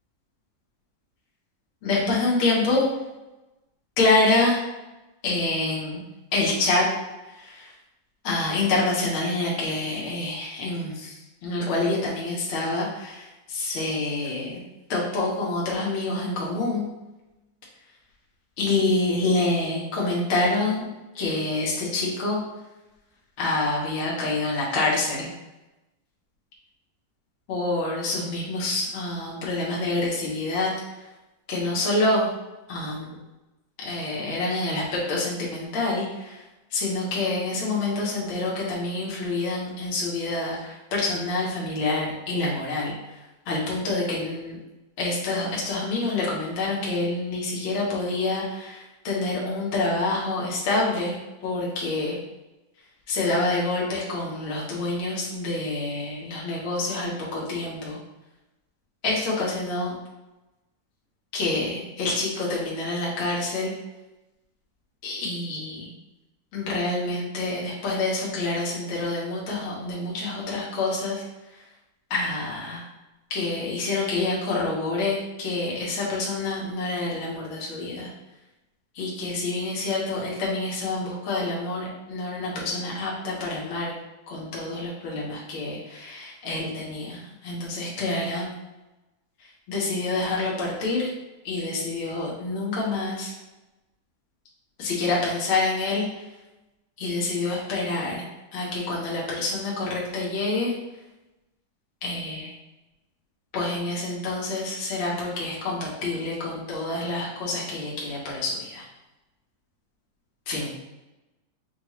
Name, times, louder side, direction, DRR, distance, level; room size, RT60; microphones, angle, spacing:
voice 1, 1.8-2.8 4.0-4.6 5.2-6.0 6.3-6.8 7.4-7.7 8.2-11.1 11.4-14.6 14.9-16.9 18.6-20.8 21.1-22.4 23.4-25.3 27.5-30.7 31.5-32.3 32.7-33.1 33.8-34.8 35.1-36.4 36.7-42.9 43.5-44.6 45.0-51.2 51.4-52.1 53.1-58.0 59.0-59.9 61.3-63.7 65.0-65.9 66.5-71.2 72.1-72.8 73.3-78.1 79.0-83.9 84.3-88.5 89.7-91.1 91.4-93.3 94.8-96.0 97.0-98.2 98.5-100.7 102.0-102.5 103.5-108.8 110.5-110.7, left 2 dB, 75° left, -5 dB, 1.2 m, -27 dB
6.7 x 2.4 x 3.1 m, 1.0 s
omnidirectional pair, 3.9 m